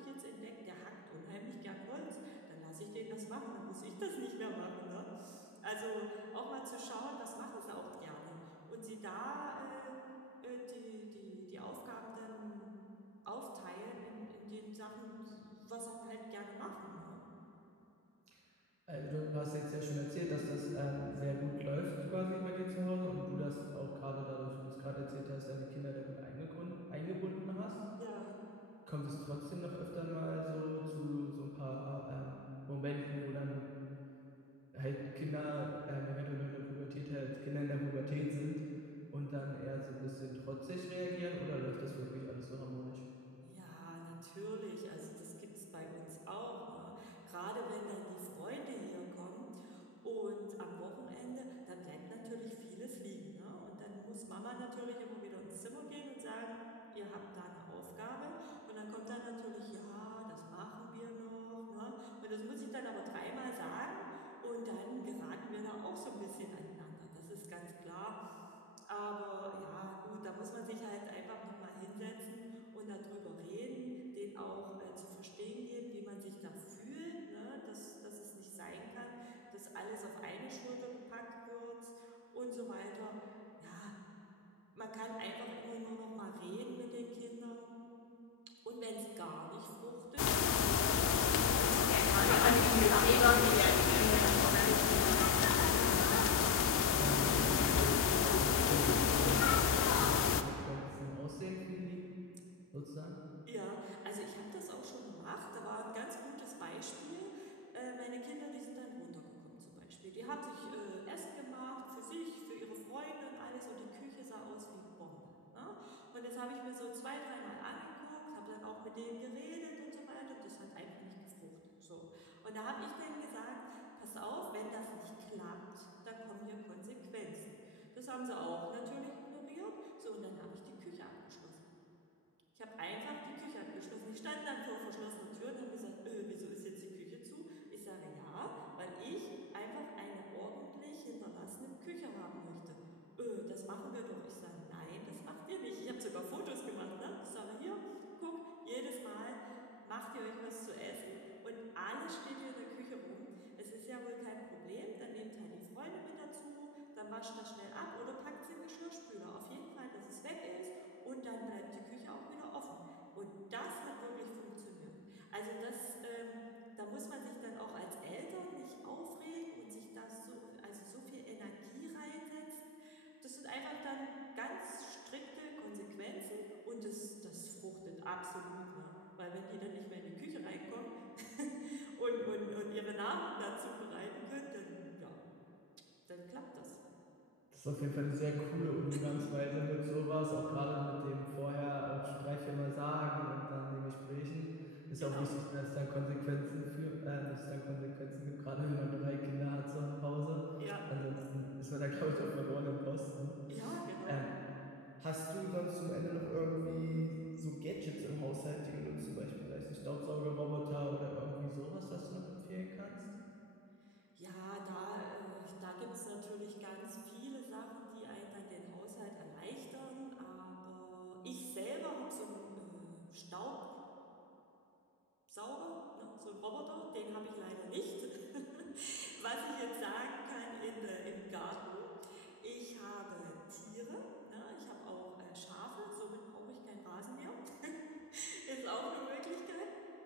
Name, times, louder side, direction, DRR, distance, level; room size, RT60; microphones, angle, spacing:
voice 1, 0.0-9.9 10.4-12.7 13.3-17.2 28.0-28.4 43.4-56.6 56.9-68.4 68.8-83.9 84.7-87.8 88.7-94.0 94.5-95.2 103.5-121.1 121.4-121.5 121.8-131.5 132.6-142.8 143.2-147.8 148.2-166.4 166.8-178.9 179.2-185.2 186.1-186.8 188.9-189.4 195.0-195.3 200.6-200.8 203.5-204.3 213.9-223.6 225.3-237.8 238.1-239.6, right 1 dB, 55° right, 1 dB, 1.0 m, -47 dB
voice 2, 18.9-27.8 28.9-32.4 32.7-33.7 34.7-38.6 39.1-43.0 96.6-102.0 102.7-103.2 187.5-200.4 200.9-203.7 204.1-204.3 205.0-213.0, equal, 30° right, -3 dB, 0.8 m, -41 dB
sound 1, 90.2-100.4, left 7 dB, 60° left, 0.3 m, -29 dB
7.0 x 5.4 x 7.1 m, 3.0 s
head